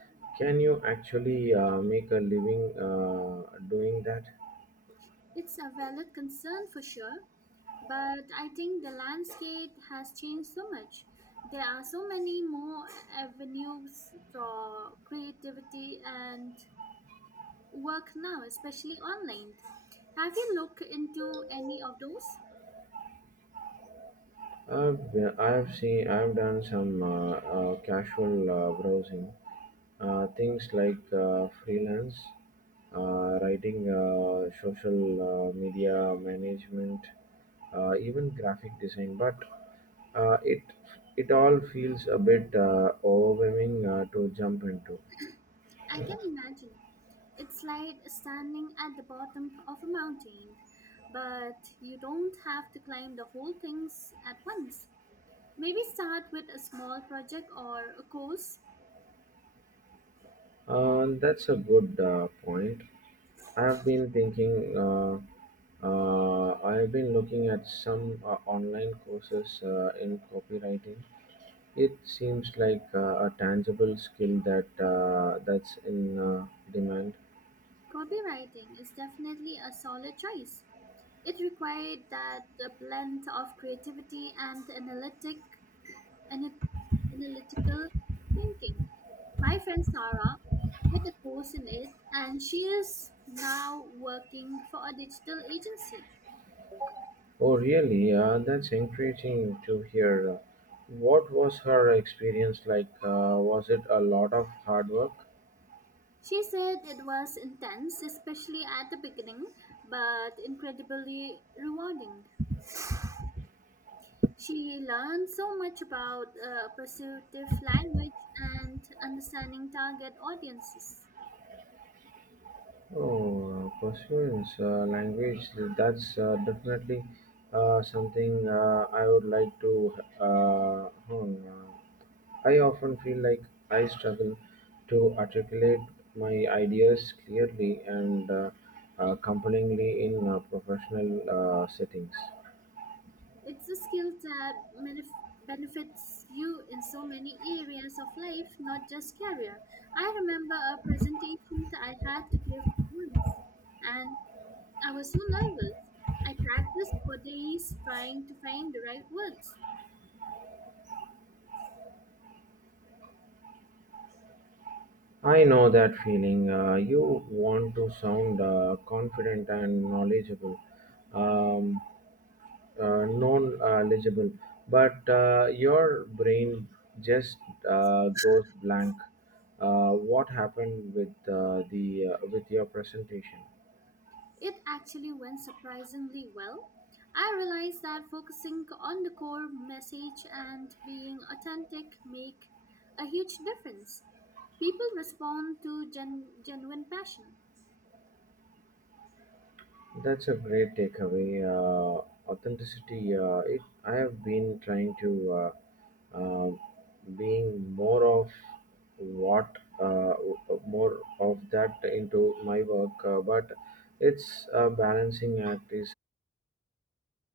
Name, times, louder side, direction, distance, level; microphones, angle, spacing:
voice 1, 0.2-4.6 6.5-6.6 7.7-7.9 13.6-13.7 16.8-16.9 17.4-17.5 19.7-19.8 21.2-21.5 22.2-22.3 22.7-23.1 23.5-24.1 24.4-29.6 30.0-32.3 32.9-37.1 37.7-39.6 40.1-40.6 41.2-45.0 45.8-46.2 60.7-62.8 63.5-65.3 65.8-70.9 71.8-76.5 76.7-77.1 86.9-87.1 87.6-87.7 88.3-88.5 88.8-88.9 89.2-89.5 90.5-91.0 94.5-94.6 96.3-96.4 96.7-96.8 97.4-100.4 100.9-105.1 112.9-113.3 113.9-114.3 117.4-117.6 119.0-119.1 121.2-121.6 122.4-122.6 122.9-127.1 127.5-131.8 132.3-134.4 134.9-135.9 136.1-138.5 139.0-142.4 142.8-143.0 143.8-143.9 144.5-144.6 146.8-146.9 147.4-147.5 148.0-148.2 148.6-148.8 149.2-149.4 150.5-151.3 152.0-152.1 152.6-152.9 153.1-153.5 154.1-154.9 155.3-156.3 156.7-157.0 158.5-158.7 159.6-159.9 160.2-161.0 161.5-161.9 163.9-164.1 164.7-164.8 165.2-170.6 171.1-171.9 172.8-176.7 177.0-179.1 179.6-183.4 184.1-184.2 190.1-190.2 191.3-191.4 194.4-194.5 199.9-205.5 206.1-206.7 207.1-208.6 209.0-213.7 214.0-215.9, right 2 dB, 45° right, 1.4 m, -28 dB
voice 2, 5.3-7.2 7.8-16.7 17.7-22.4 45.2-45.4 45.9-46.8 47.4-53.9 54.2-54.8 55.6-58.5 63.4-63.8 77.9-80.6 81.2-85.4 85.8-86.6 87.1-87.9 88.4-88.9 89.4-90.4 90.9-96.1 96.7-97.1 106.2-112.3 112.7-113.2 114.0-114.1 114.4-120.8 143.4-145.1 145.4-152.7 152.9-153.2 153.8-154.4 154.8-155.7 156.2-159.5 178.1-178.4 178.8-178.9 184.4-186.7 186.9-192.4 193.0-194.0 194.6-197.4 199.7-199.8, right 1 dB, 20° right, 3.8 m, -38 dB
head